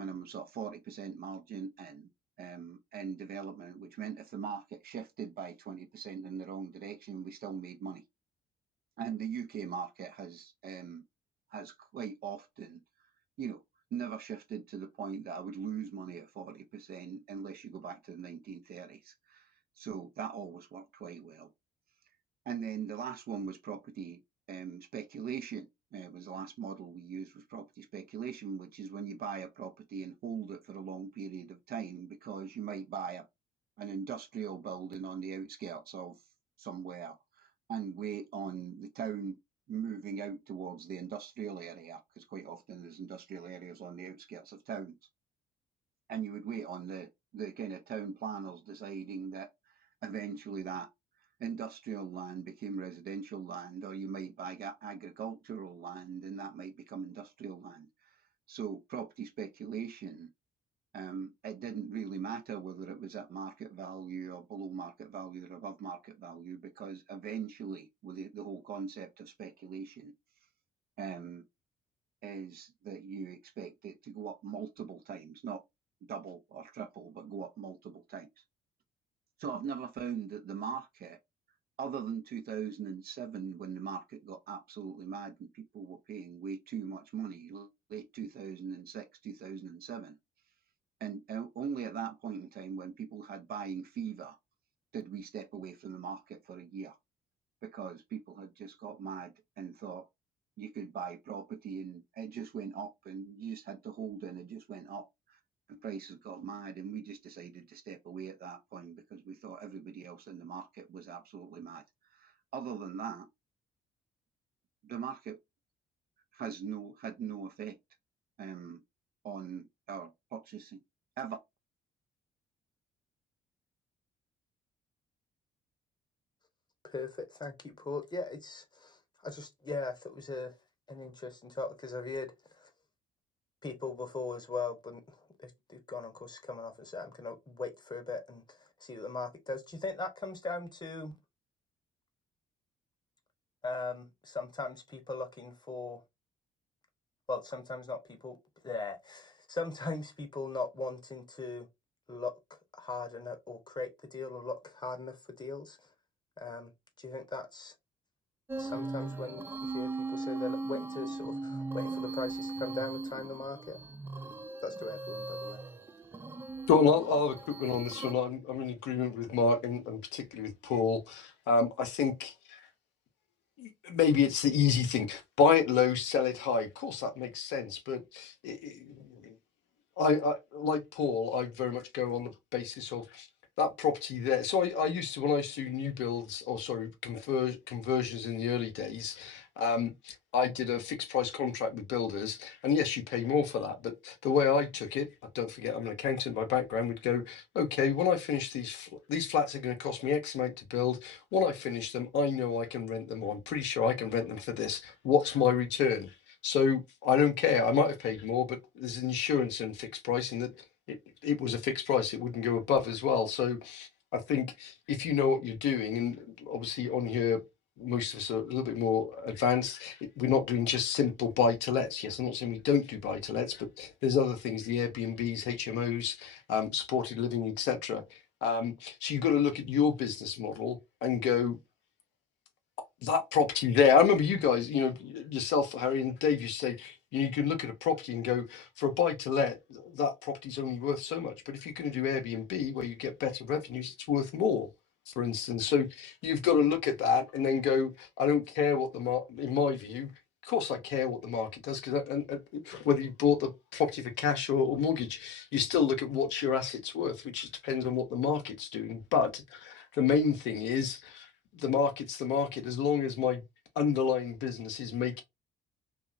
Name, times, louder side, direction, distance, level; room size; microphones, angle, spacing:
voice 1, 0.0-2.1 2.4-8.0 9.0-11.0 11.5-12.8 13.4-13.6 13.9-19.5 19.8-21.5 22.5-24.2 24.5-33.3 33.8-36.2 36.6-39.4 39.7-45.0 46.1-49.5 49.8-50.9 51.4-58.1 58.5-60.3 60.9-70.1 71.0-71.4 72.2-75.6 76.1-78.3 79.4-81.2 81.8-90.2 91.0-94.4 94.9-97.0 97.6-100.1 100.6-105.4 105.7-111.8 112.1-113.3 114.8-115.4 116.3-117.8 118.4-118.8 119.2-120.8 121.2-121.4, right 7 dB, 50° right, 0.6 m, -41 dB
voice 2, 126.8-130.5 130.9-132.7 133.6-141.2 143.6-146.0 147.3-148.4 148.6-151.7 152.1-155.8 156.4-156.7 157.0-157.7 158.6-163.8 164.6-165.6, left 3 dB, 20° left, 0.9 m, -39 dB
sound 1, 158.5-168.1, right 3 dB, 10° right, 0.3 m, -38 dB
voice 3, 166.7-172.6 173.6-179.3 180.0-183.3 183.6-195.1 195.3-206.1 206.4-210.5 210.9-211.0 211.2-217.4 217.8-231.6 233.0-244.7 245.1-250.1 250.4-261.3 261.5-263.4 263.8-265.2, left 6 dB, 65° left, 0.6 m, -29 dB
2.7 x 2.3 x 2.4 m
figure-of-eight pair, 45°, 20 cm